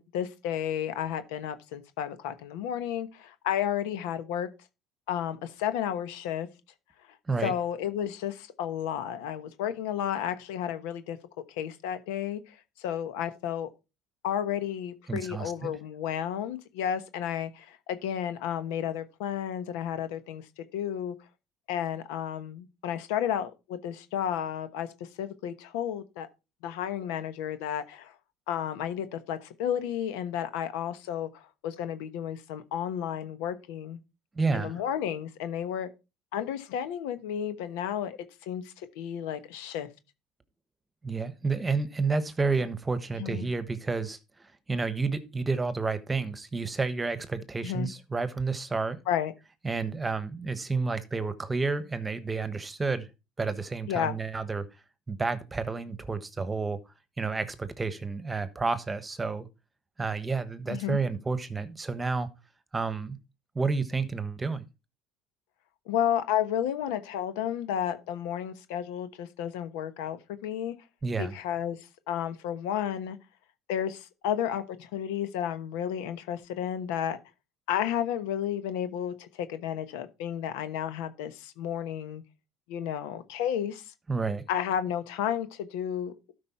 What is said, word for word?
This day, I had been up since five o'clock in the morning. I already had worked, um, a seven-hour shift, Right. so it was just a lot. I was working a lot. I actually had a really difficult case that day, so I felt already pretty Exhausted. overwhelmed. Yes, and I, again, um, made other plans, and I had other things to do, and, um, when I started out with this job, I specifically told that the hiring manager that, um, I needed the flexibility and that I also was gonna be doing some online working in the Yeah. mornings, and they were understanding with me, but now it seems to be like a shift. Yeah, and and and that's very unfortunate to Mhm, hear because, you know, you did you did all the right things. You set your mhm. expectations right from the start, Right. and um, it seemed like they were clear and they they understood. But at the same time, Yeah. now they're backpedaling towards the whole, you know, expectation uh, process. So, uh, yeah, th- that's Mhm. very unfortunate. So now, um, what are you thinking of doing? Well, I really wanna tell them that the morning schedule just doesn't work out for me Yeah. because, um, for one, there's other opportunities that I'm really interested in that I haven't really been able to take advantage of, being that I now have this morning, you know, case. Right. I have no time to do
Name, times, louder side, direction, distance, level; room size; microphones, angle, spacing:
voice 1, 0.0-4.5 5.1-6.5 7.4-11.2 11.5-13.7 14.2-21.1 21.7-24.9 25.2-26.3 26.6-28.1 28.5-34.0 34.5-35.9 36.3-38.2 38.4-39.9 43.2-43.5 47.6-47.9 49.1-49.3 53.9-54.2 60.7-61.0 65.9-70.7 71.2-71.8 72.1-73.2 73.7-77.2 77.7-82.2 82.7-83.9 84.5-86.3, left 9 dB, 80° left, 1.1 m, -32 dB
voice 2, 15.1-15.7 34.3-34.7 41.0-49.0 49.6-53.1 53.4-54.6 55.1-56.8 57.2-59.5 60.0-62.3 62.7-63.2 63.5-64.7 71.0-71.3 84.1-84.4, right 4 dB, 20° right, 1.2 m, -30 dB
12.5 x 5.3 x 4.2 m
supercardioid pair, 90°, 0 cm